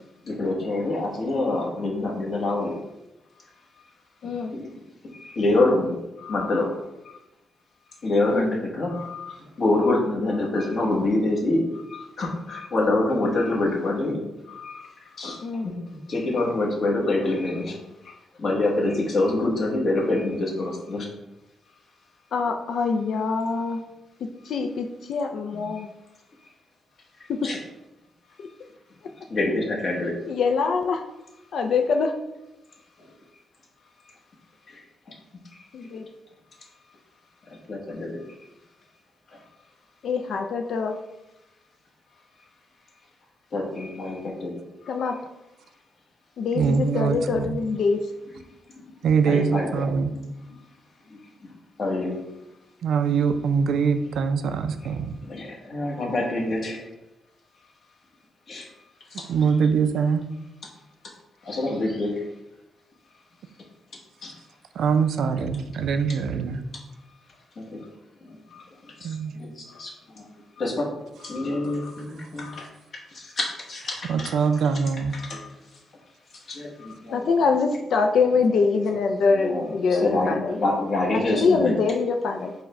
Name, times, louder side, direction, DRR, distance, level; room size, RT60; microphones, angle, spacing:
voice 1, 0.2-2.8 4.5-4.7 5.2-6.7 8.0-14.2 14.5-14.8 15.2-15.4 15.6-15.8 16.1-17.8 18.0-18.1 18.4-21.1 25.5-25.6 27.4-27.6 29.3-30.1 34.7-34.8 37.7-38.1 39.3-39.4 43.5-44.5 49.2-49.9 51.1-51.2 51.8-52.2 55.2-56.8 58.5-58.7 59.1-59.2 61.4-62.2 64.2-64.3 67.7-67.8 68.2-68.6 69.0-70.2 70.6-70.9 71.2-72.7 73.1-74.3 75.2-75.5 76.5-77.3 78.4-78.5 78.9-79.0 79.3-81.7, left 2 dB, 40° left, -2 dB, 1.1 m, -26 dB
voice 2, 4.2-4.5 8.3-8.5 13.1-13.3 15.4-15.7 22.3-23.8 24.2-25.9 27.3-27.5 28.4-28.5 30.3-31.0 31.5-32.2 35.7-36.1 40.0-41.0 44.9-45.2 46.4-48.0 77.1-80.6 81.1-82.5, left 4 dB, 60° left, 5 dB, 0.3 m, -24 dB
voice 3, 46.5-47.6 49.0-50.1 52.8-55.1 59.3-60.2 64.8-66.6 69.0-69.3 74.1-75.2, right 6 dB, 75° right, 9 dB, 0.3 m, -23 dB
4.6 x 2.1 x 4.7 m, 0.94 s
wide cardioid pair, 155°, 0 cm